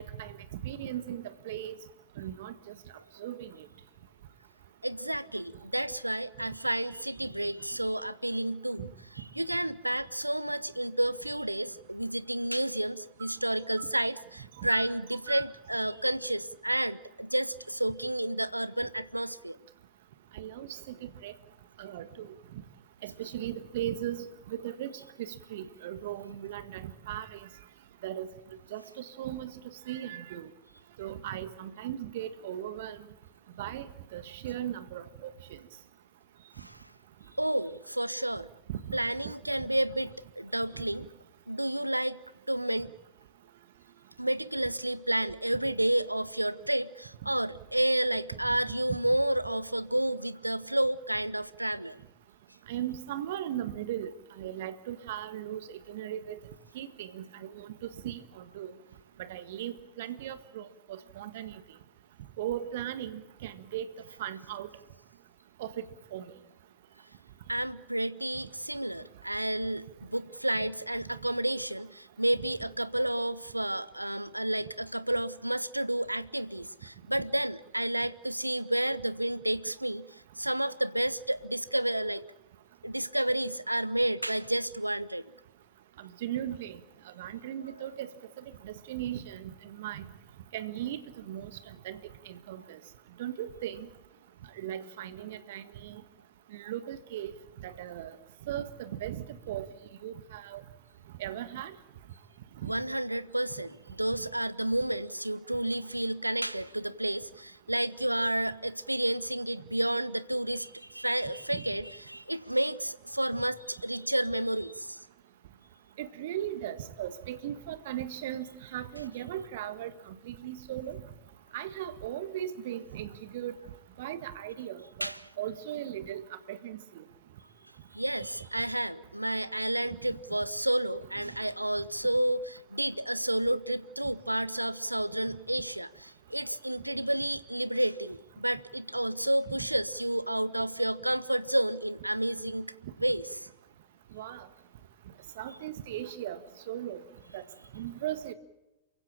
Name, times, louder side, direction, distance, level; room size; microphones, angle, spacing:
voice 1, 0.0-1.7 2.2-2.7 3.2-3.5 8.8-8.9 13.8-13.9 14.6-14.9 15.3-15.4 20.3-21.3 21.8-22.3 23.0-24.9 25.2-27.4 28.0-28.3 28.7-29.5 29.9-30.5 31.0-33.0 33.6-33.9 34.1-35.3 38.7-39.0 39.2-39.3 48.5-48.6 52.7-56.4 56.7-58.7 59.2-61.5 62.4-63.8 64.2-64.7 65.6-65.8 66.1-66.2 86.0-86.8 87.2-88.1 88.6-90.1 90.5-92.0 92.2-92.8 93.2-93.9 94.6-96.0 96.5-97.3 97.6-98.1 98.5-99.7 100.0-100.6 101.2-101.7 102.6-102.7 111.5-111.6 116.0-121.0 121.5-123.5 124.0-127.0 130.1-130.2 142.8-142.9 144.1-144.5 145.4-146.4 146.7-147.0 147.3-147.4 147.7-148.3, right 11 dB, 55° right, 1.6 m, -38 dB
voice 2, 4.8-19.6 36.6-36.9 37.4-38.5 38.9-41.1 41.5-42.2 42.5-42.9 44.2-52.0 67.5-82.2 82.8-85.2 102.6-115.0 125.0-125.2 127.9-142.7 143.0-143.5, right 1 dB, 90° right, 0.7 m, -30 dB
28.0 x 16.0 x 8.6 m
figure-of-eight pair, 95°, 0 cm